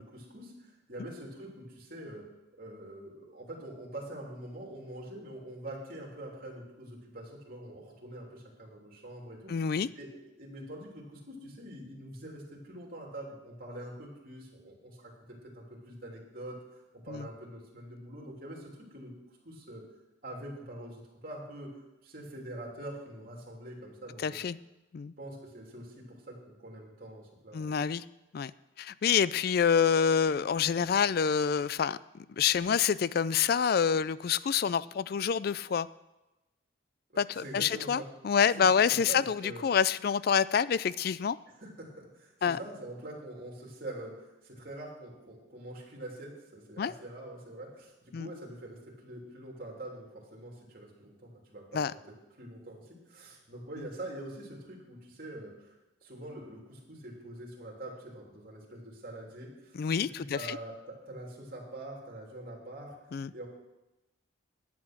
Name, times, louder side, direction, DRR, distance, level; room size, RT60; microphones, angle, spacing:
voice 1, 0.0-2.2 2.6-10.1 10.4-19.1 19.4-19.8 20.2-21.7 22.0-24.4 25.2-27.7 37.1-38.1 38.6-39.6 41.6-51.9 52.3-55.8 56.0-62.9 63.3-63.5, right 1 dB, 45° right, -3 dB, 3.0 m, -45 dB
voice 2, 9.5-9.9 17.1-17.3 24.2-24.6 24.9-25.1 27.5-28.0 28.3-28.5 28.8-32.0 32.3-35.9 37.2-41.4 42.4-42.6 46.8-46.9 48.1-48.3 51.7-51.9 59.7-60.6 63.1-63.3, left 7 dB, 50° left, 18 dB, 0.3 m, -27 dB
11.0 x 8.5 x 6.0 m, 0.99 s
head